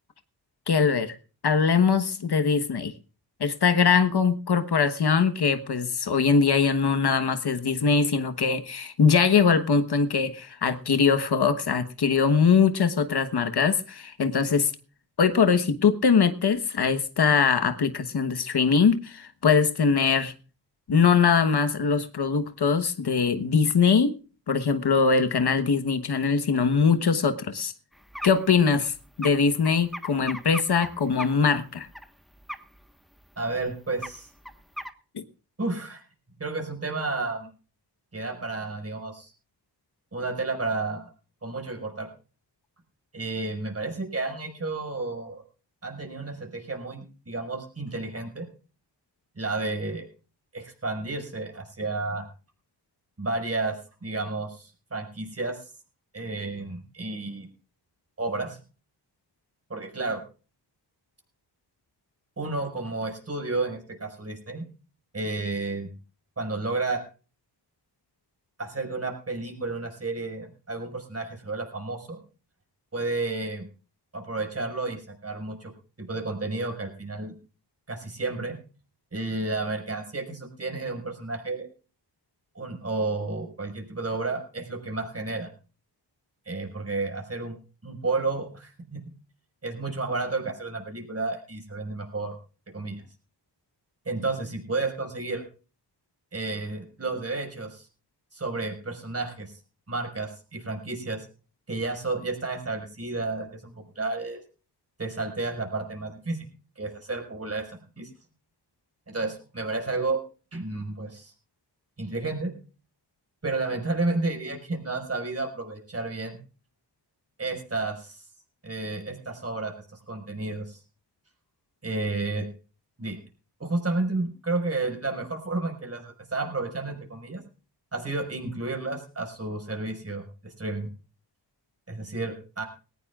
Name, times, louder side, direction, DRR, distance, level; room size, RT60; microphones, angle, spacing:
voice 1, 0.7-1.2 1.4-2.9 3.4-14.7 15.2-20.3 20.9-24.1 24.5-27.7 28.2-31.9 35.1-35.2, left 5 dB, 65° left, 10 dB, 1.3 m, -22 dB
sound 1, 27.9-32.1 32.3-32.8 33.2-33.3 33.5-33.7 34.0-34.9, equal, ahead, 1.3 m, -39 dB
voice 2, 33.4-34.3 35.6-36.0 36.4-37.5 38.1-39.3 40.1-41.1 41.4-42.1 43.1-45.4 45.8-48.5 49.4-50.1 50.5-52.3 53.2-55.6 56.1-57.5 58.2-58.6 59.7-60.2 62.4-64.6 65.1-65.9 66.4-67.0 68.6-72.2 72.9-73.7 74.1-75.7 76.0-77.3 77.9-78.6 79.1-81.7 82.6-85.5 86.5-87.6 87.8-89.0 89.6-92.3 92.7-93.0 94.1-95.4 96.3-97.9 98.3-99.5 99.9-101.3 101.7-104.4 105.0-106.5 106.8-108.1 109.1-110.2 110.5-111.3 112.0-112.5 113.4-116.4 117.4-118.2 118.6-120.8 121.8-122.5 123.0-123.2 123.6-127.4 127.9-130.9 131.9-132.6, right 3 dB, 35° right, 2 dB, 5.4 m, -31 dB
20.0 x 18.0 x 2.4 m, 0.36 s
wide cardioid pair, 110°, 42 cm